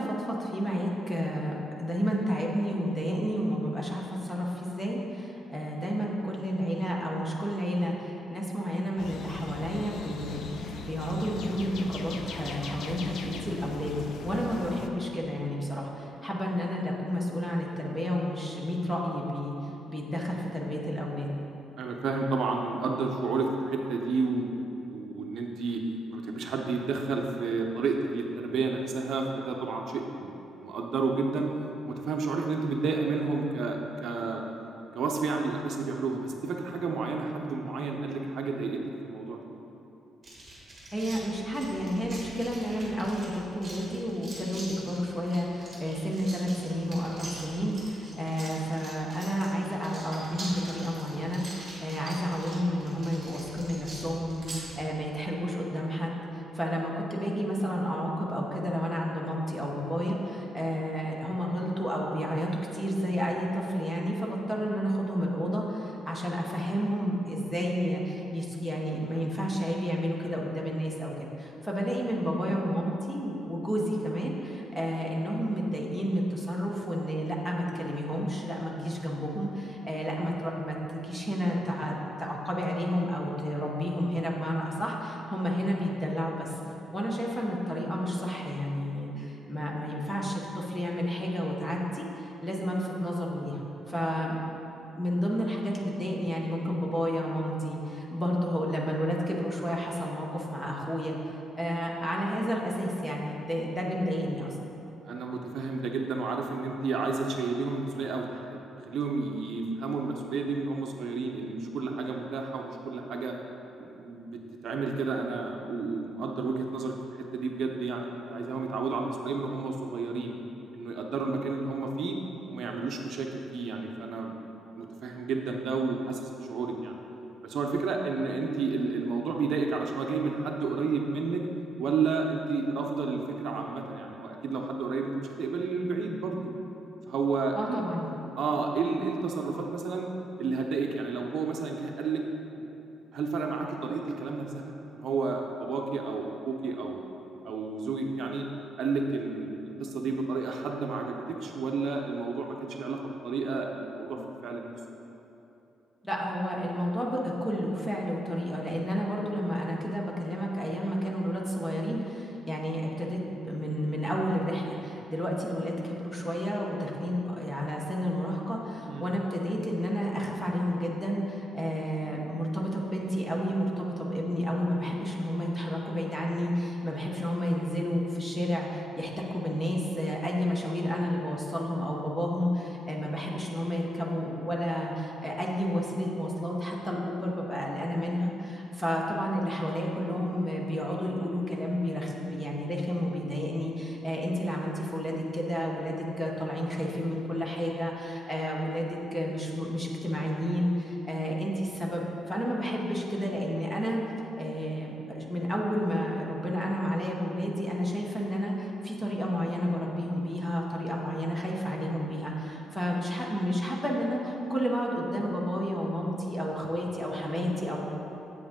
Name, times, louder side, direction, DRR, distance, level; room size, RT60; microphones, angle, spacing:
voice 1, 0.0-21.3 40.9-86.5 86.9-93.6 93.9-94.4 94.9-101.2 101.6-104.5 137.5-138.1 156.0-204.0 204.4-217.9, equal, 5° left, -2 dB, 0.9 m, -31 dB
sound 1, 9.0-14.9, left 5 dB, 65° left, 0.5 m, -39 dB
voice 2, 21.8-25.8 26.1-30.3 30.6-31.5 31.8-34.4 34.9-39.4 105.0-108.6 108.9-113.3 113.8-120.3 120.7-122.2 122.5-124.3 124.8-127.0 127.4-131.4 131.8-136.4 137.1-137.8 138.4-140.1 140.4-142.2 142.6-142.7 143.1-147.0 147.4-148.4 148.8-149.5 149.8-154.7 168.9-169.1, right 4 dB, 55° right, 2 dB, 0.7 m, -31 dB
sound 2, 40.2-54.7, right 1 dB, 20° right, 1.9 m, -44 dB
7.9 x 7.6 x 3.6 m, 2.9 s
cardioid pair, 170°, 0 cm